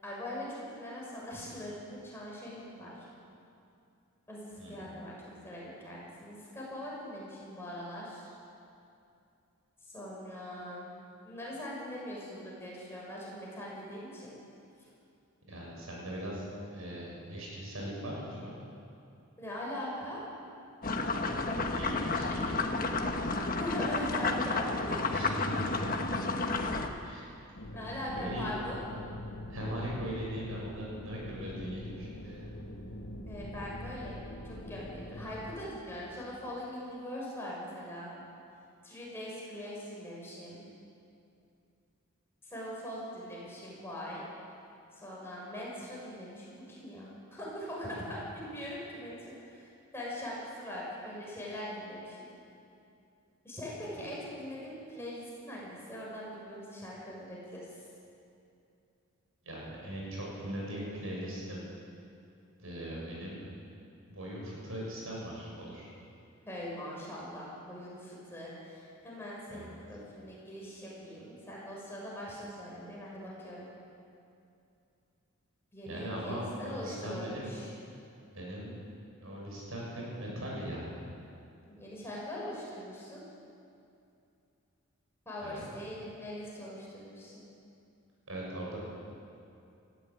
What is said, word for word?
Agora, tipo, não era só das flores do challenge embaixo. Mas se a parte que será que há que se escapou, né? Embora lá. Só na... Bunları sen dinlemiyorsun burada yaşıyor. Başka metal dediğin için. Yani sende biraz e, eşcinsellik var mı Tuna? Ne alaka? Ne alaka Öyle pardon? hem ayıp öyle değil de ondan dolayı biraz ilgiliyim şimdi. Ee, ben böyle çok gömdüm. Hype'ı da dinliyorum. Sonra Falling in Reverse var mesela. Three Days Grace dinlemişim. Sevenfold dinlemişim. Why? Sonra Mantra dinlemişim. Bu kim ya? O kadar bilmiyorum ki. Bir tane şarkısı var. Öyle şeyler dinlemişim. Şeydeki en çok dinlediğim playlistin hangisi? Oradan birbirimizi şarkı öğrenebiliriz. Yani en çok dinlediğim playlistim e, benim boyun fıtığı listem var. Olur. Hey maşallah. Boyun fıtığı. Hemen senin profiline giriş yapayım. Sen de o sırada başla söyle. Ben de bakıyorum. Yeni Yani ama playlistler o listem benim oluşturulmuş. benim o listem hep metal yani. Yeni şarkılar oluşturmuşsun. Power Yani State playlist oluşturmuşsun. evet orada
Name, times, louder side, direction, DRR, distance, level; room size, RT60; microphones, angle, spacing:
voice 1, 0.0-3.1 4.3-8.3 9.8-10.9 11.2-14.3 14.8-14.9 19.4-20.3 23.5-25.0 27.7-28.8 33.3-38.1 38.8-40.6 42.4-44.2 44.9-52.3 53.4-57.8 66.4-73.7 75.7-77.7 81.7-83.2 85.3-87.5, left 1 dB, 10° left, -6 dB, 6.1 m, -41 dB
voice 2, 4.6-4.9 15.5-18.6 21.4-22.7 25.1-26.0 27.0-27.3 28.1-28.5 29.5-32.5 59.4-61.7 62.6-63.5 64.1-65.9 69.5-69.7 75.9-77.5 78.3-78.8 79.2-80.9 85.4-85.7 88.3-88.8, equal, 70° right, -4 dB, 7.2 m, -40 dB
sound 1, 20.8-26.9, left 3 dB, 40° left, 1.3 m, -31 dB
sound 2, 27.6-35.6, left 1 dB, 90° left, 2.5 m, -43 dB
19.5 x 15.5 x 8.9 m, 2.6 s
head